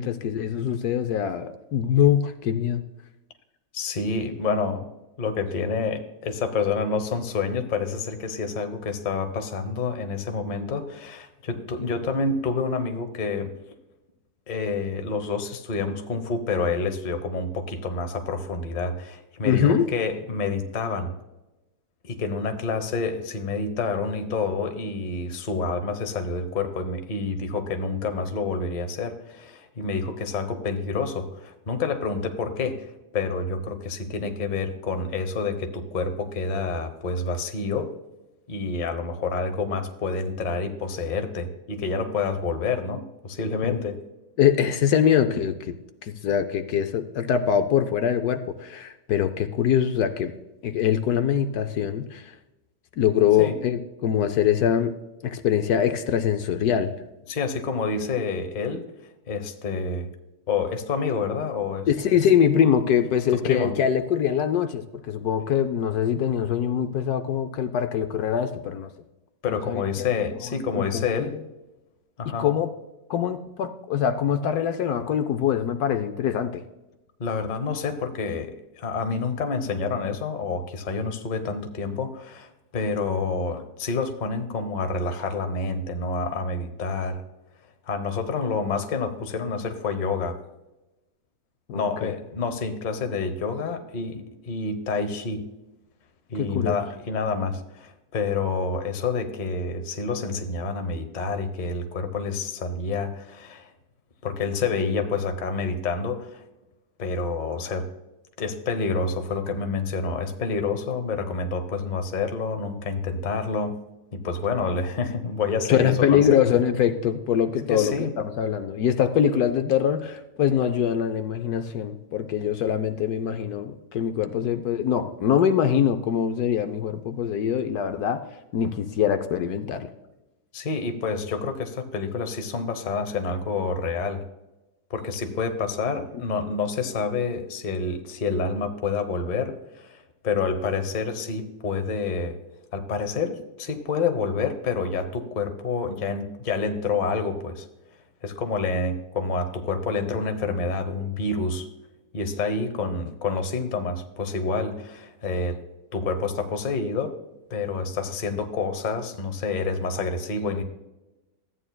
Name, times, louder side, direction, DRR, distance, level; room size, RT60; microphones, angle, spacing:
voice 1, 0.0-2.9 19.4-19.9 43.6-43.8 44.4-45.8 46.0-50.3 50.6-52.3 53.0-55.0 55.2-56.9 61.9-68.9 69.5-70.1 70.5-71.4 72.3-72.7 73.1-76.6 91.7-92.1 96.3-96.7 115.7-128.3 128.5-129.9, left 9 dB, 70° left, 9 dB, 1.0 m, -23 dB
voice 2, 3.7-4.9 5.2-13.5 14.5-21.1 22.0-37.9 38.5-44.0 53.4-53.6 57.3-58.8 59.3-60.1 60.5-61.9 62.1-62.2 63.4-63.7 69.4-71.4 72.2-72.5 77.2-87.2 87.9-90.4 91.7-95.5 96.3-103.7 104.2-106.4 107.0-107.9 108.4-113.8 114.1-116.4 117.7-118.1 130.5-134.2 134.9-142.4 142.7-147.7 148.2-151.7 152.1-155.6 155.9-157.2 157.5-160.6, left 4 dB, 40° left, 7 dB, 0.6 m, -28 dB
14.0 x 9.1 x 2.2 m, 1.0 s
omnidirectional pair, 1.8 m